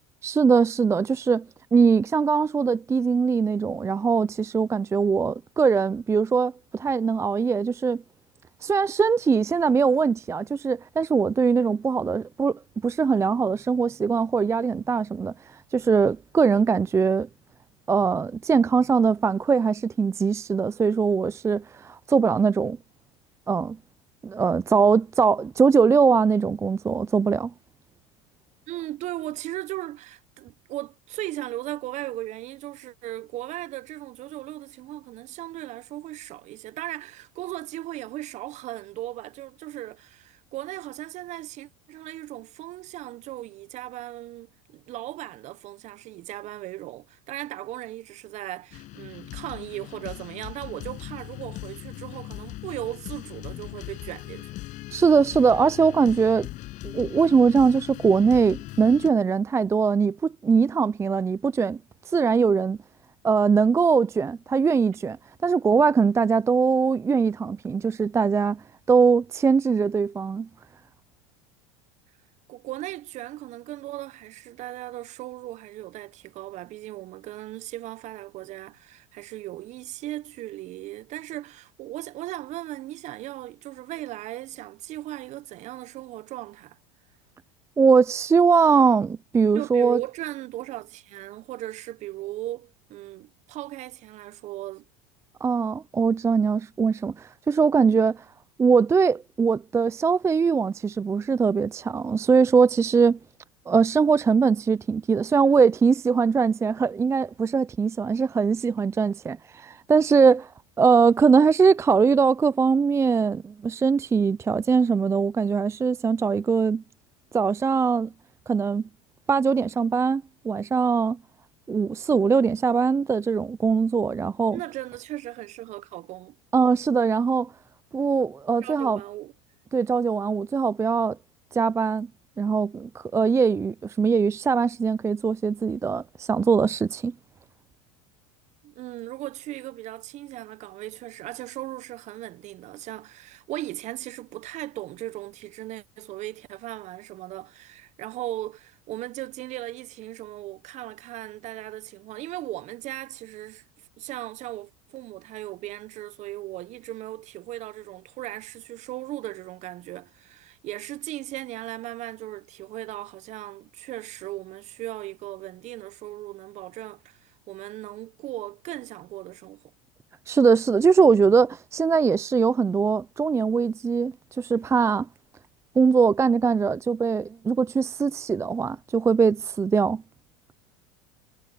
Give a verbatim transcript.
是的，是的，就是你像刚刚说的低精力那种，然后其实我感觉我个人，比如说不太能熬夜，就是虽然身体现在没有问题啊，就是但是我对于那种不好的不不是很良好的生活习惯或者压力很大什么的，就是个人感觉，呃，健康上的反馈还是挺及时的，所以说我是做不了那种，嗯呃早早九九六啊那种工作，做不了。嗯，对，我其实就是我最想留在国外有个原因就是国外的这种九九六的情况可能相对来说会少一些，当然工作机会也会少很多吧。就就是国内好像现在形成了一种风向，就以加班，老板的风向是以加班为荣。当然，打工人一直是在嗯抗议或者怎么样，但我就怕如果回去之后，可能不由自主的就会被卷进去。是的，是的，而且我感觉，我为什么会这样？就是国内能卷的人太多了，你不你躺平了，你不卷，自然有人，呃，能够卷，他愿意卷。但是国外可能大家都愿意躺平，就是大家都牵制着对方。国国内卷可能更多的还是大家的收入还是有待提高吧，毕竟我们跟西方发达国家还是有一些距离。但是我我想我想问问你想要就是未来想计划一个怎样的生活状态？我希望，比如就比说，如挣多少钱，或者是比如嗯抛开钱来说，哦，我知道你要是问什么，就是我感觉我对我的消费欲望其实不是特别强，所以说其实，呃，生活成本其实挺低的。虽然我也挺喜欢赚钱，很应该不是挺喜欢，是很喜欢赚钱，但是呃，可能还是考虑到各方面身体条件什么的，我感觉还是想找一个早上可能八九点上班，晚上五四五六点下班的这种工作，然后。那真的确实很适合考公，嗯，是的，然后不，呃，最朝九好，晚五。对，朝九晚五，最好不要加班，然后可呃业余什么业余，下班时间可以做些自己的想做的事情。嗯，如果去一个比较清闲的岗位，确实，而且收入是很稳定的。像我以前其实不太懂这种体制内所谓铁饭碗什么的，然后我们就经历了疫情什么，我看了看大家的情况，因为我们家其实是像像我父母他有编制，所以我一直没有体会到这种突然失去收入的这种感觉。也是近些年来慢慢就是体会到，好像确实我们需要一个稳定的收入，能保证我们能过更想过的生活。是的，是的，就是我觉得现在也是有很多中年危机，就是怕工作干着干着就被，如果去私企的话，就会被辞掉。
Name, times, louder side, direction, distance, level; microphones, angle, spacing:
voice 1, 0.2-1.5 1.7-8.0 8.6-15.3 15.7-17.3 17.9-22.8 23.5-23.8 24.2-27.5 54.9-56.5 56.8-61.8 62.1-62.8 63.2-65.2 65.4-68.6 68.9-70.5 87.8-90.0 95.4-98.2 98.6-103.2 103.7-110.5 110.8-116.8 117.3-118.1 118.5-118.8 119.3-121.2 121.7-124.6 126.5-127.5 127.9-129.0 129.7-131.2 131.5-132.1 132.4-137.1 170.3-175.1 175.8-180.0, right 5 dB, 20° right, 0.5 m, -21 dB
voice 2, 28.7-54.5 72.5-86.8 89.5-94.8 124.5-126.4 128.6-129.3 138.6-153.6 154.0-169.6, right 15 dB, 50° right, 1.1 m, -37 dB
sound 1, 48.7-59.1, left 17 dB, 55° left, 7.4 m, -39 dB
hypercardioid pair, 95°, 15 cm